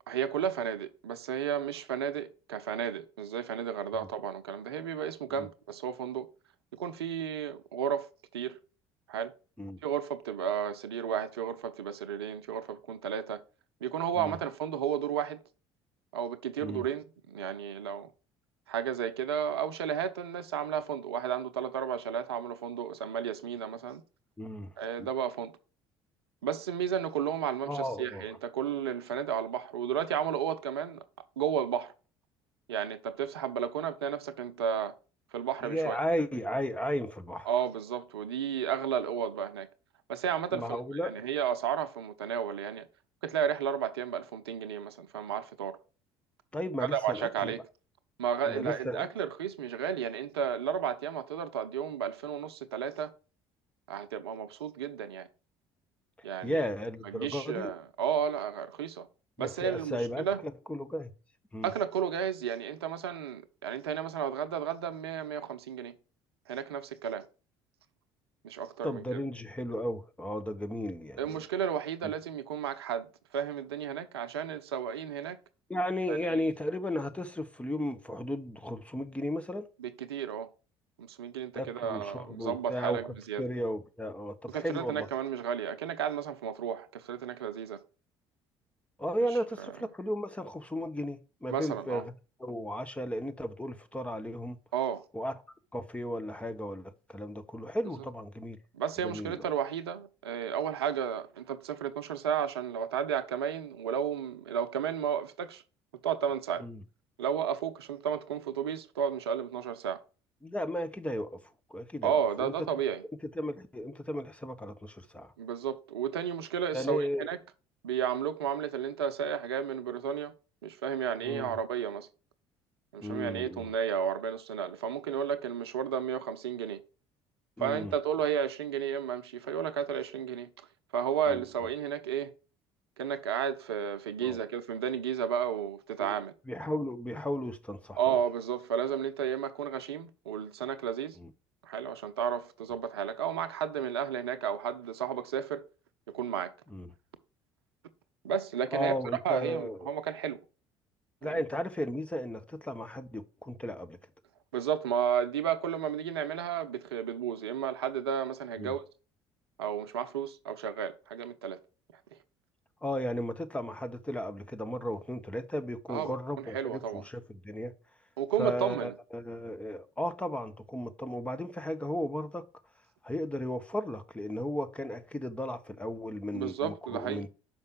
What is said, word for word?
هي كلها فنادق، بس هي مش فنادق كفنادق، مش زي فنادق غردقة مم. طبعا والكلام ده. هي بيبقى اسمه كامب، مم. بس هو فندق يكون فيه غرف كتير. حلو. مم. في غرفة بتبقى سرير واحد، في غرفة بتبقى سريرين، في غرفة بتكون ثلاثة. بيكون هو عامة مم. الفندق هو دور واحد أو بالكتير مم. دورين، يعني لو حاجة زي كده. أو شاليهات الناس عاملاها فندق، واحد عنده تلات أربع شاليهات عملوا فندق سماه الياسمينة مثلا. مم. آه، ده بقى فندق. بس الميزة إن كلهم على الممشى السياحي، اه أنت كل الفنادق على البحر، ودلوقتي عملوا أوض كمان جوه البحر. يعني أنت بتفتح البلكونة بتلاقي نفسك أنت في البحر هي بشوية. عاي عاي عايم في البحر. اه بالظبط، ودي أغلى الأوض بقى هناك. بس هي عامة في الم- يعني معقولة. هي أسعارها في المتناول. يعني ممكن تلاقي رحلة أربع أيام بألف ومتين جنيه مثلا، فاهم، مع الفطار طيب ما غدا لسه وعشاك الأكل عليك. بقى. ما غ... ما لا، لسه الأكل. الأكل رخيص مش غالي. يعني أنت الأربع أيام هتقدر تقضيهم بألفين ونص تلاتة، هتبقى مبسوط جدا يعني. يعني يا ما تجيش. الدرجة دي. اه لا رخيصة. بس بس هي بس هيبقى المشكلة أكلك كله جاهز. مم. أكلك كله جاهز. يعني أنت مثلا، يعني أنت هنا مثلا لو هتغدى اتغدى ب مية مية وخمسين جنيه، هناك نفس الكلام، مش أكتر طب من ده كده. رينج حلو قوي، اه ده جميل يعني. المشكلة الوحيدة لازم يكون معاك حد فاهم الدنيا هناك، عشان السواقين هناك يعني يعني يعني تقريبا هتصرف في اليوم في حدود خمسمائة جنيه مثلا. بالكتير اه خمسمية جنيه انت كده اكل وشرب مظبط وبتاع حالك بزيادة. وكافيتيريا وبتاع، اه طب حلو والكافتريات هناك والله. كمان مش غالية، أكنك قاعد مثلا في مطروح، الكافتريات هناك لذيذة. اه يعني مش هتصرف لك في اليوم مثلا خمسمائة جنيه ما بين مثلا اه غدا وعشاء، لان انت بتقول فطار عليهم اه وقعدت في كافيه ولا حاجه ولا الكلام ده كله حلو بالظبط. طبعا، جميل. بس هي جميل مشكلتها اه. الوحيدة آه، أول حاجة أنت بتسافر اتناشر ساعة، عشان لو هتعدي على الكمين، ولو لو الكمين ما وقفتكش بتقعد تمن ساعات. مم. لو وقفوك عشان طبعا تكون في أتوبيس بتقعد مش أقل من اتناشر ساعة. لا ما اكيد هيوقفوك، اكيد اه هيوقفوك، ده ده انت طبيعي. انت تعمل انت تعمل حسابك على اتناشر ساعه بالظبط. وتاني مشكلة السواقين يعني. هناك بيعاملوك معاملة اللي انت سائح جاي من بريطانيا، مش فاهم يعني ايه مم. عربية مثلا، مش فاهم يعني ايه مم. تمنية او عربية نص نقل. فممكن يقول لك المشوار ده مية وخمسين جنيه، فانت مم. تقول له هي عشرين جنيه يا اما امشي، فيقول لك هات ال عشرين جنيه. فهو مم. السواقين هناك ايه، كأنك قاعد في في الجيزة اه كده، في ميدان الجيزة بقى وبتتعامل. بيحاولوا بيحاولوا يستنصحوك. اه بالظبط. فلازم ان انت يا اما تكون غشيم ولسانك لذيذ مم. حلو، عشان تعرف تظبط حالك، او معاك حد من الاهل هناك، او حد صاحبك سافر يكون معاك. مم. بس لكن هي اه انت. بصراحة هي هو مكان حلو. لا انت عارف هي الميزه انك تطلع مع حد يكون طلع قبل كده. بالظبط. ما دي بقى كل ما بنيجي نعملها بتخ... بتبوظ، يا اما الحد ده مثلا مم. هيتجوز، او مش معاه فلوس، او شغال حاجه من الثلاثه يعني. اه يعني لما تطلع مع حد طلع قبل كده مره واثنين وثلاثه بيكون اه بتكون جرب حلوه وعرف طبعا، وشاف الدنيا. ف وكون مطمن. اه آه طبعا تكون مطمئن، وبعدين في حاجه هو برضك هيقدر يوفر لك، لان هو كان اكيد اتضلع في الاول من بالظبط ده ميكرو حقيقي. من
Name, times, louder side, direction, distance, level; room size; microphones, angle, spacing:
voice 1, 0.0-6.3 6.7-8.1 8.3-8.6 9.1-9.3 9.8-13.4 13.8-15.4 16.1-18.1 18.7-24.0 24.8-25.5 26.4-31.0 31.4-31.9 32.7-34.9 35.3-36.0 37.5-39.7 40.1-40.8 41.0-42.9 43.2-45.8 46.9-47.6 48.2-53.1 53.9-55.3 56.2-56.6 57.0-59.1 59.4-60.4 61.6-66.0 66.5-67.3 68.4-69.2 71.2-73.1 73.3-75.4 76.1-76.2 79.8-80.5 81.0-83.4 84.5-87.8 91.5-92.0 94.7-95.0 98.7-105.6 106.0-106.6 107.2-110.0 112.0-113.0 115.4-117.4 117.8-120.3 120.6-122.1 122.9-126.8 127.6-130.5 130.9-132.3 133.0-136.3 138.0-141.2 141.6-145.6 146.1-146.5 148.2-148.9 149.2-150.4 151.2-151.4 154.5-158.8 159.6-161.6 165.9-167.0 168.2-168.9 176.3-177.3, right 8 dB, 85° right, 0.7 m, -33 dB
voice 2, 24.4-25.1 27.7-28.4 35.6-37.5 40.5-41.2 46.5-47.5 48.5-49.1 56.4-57.7 59.4-61.1 61.5-61.7 68.8-71.5 75.7-79.7 81.5-85.1 89.0-92.1 92.4-94.6 95.1-95.3 95.7-98.6 99.0-99.5 106.6-106.8 110.4-111.4 111.7-112.7 113.3-115.3 116.7-117.3 121.2-121.5 123.0-123.7 127.6-127.9 131.3-131.5 134.2-134.4 136.0-136.1 136.5-138.2 141.2-141.3 146.7-146.9 148.7-149.9 151.2-154.0 158.6-158.7 162.8-167.7 168.4-172.4 173.0-177.3, equal, 10° left, 1.2 m, -35 dB
6.0 x 5.4 x 6.4 m
hypercardioid pair, 55°, 13 cm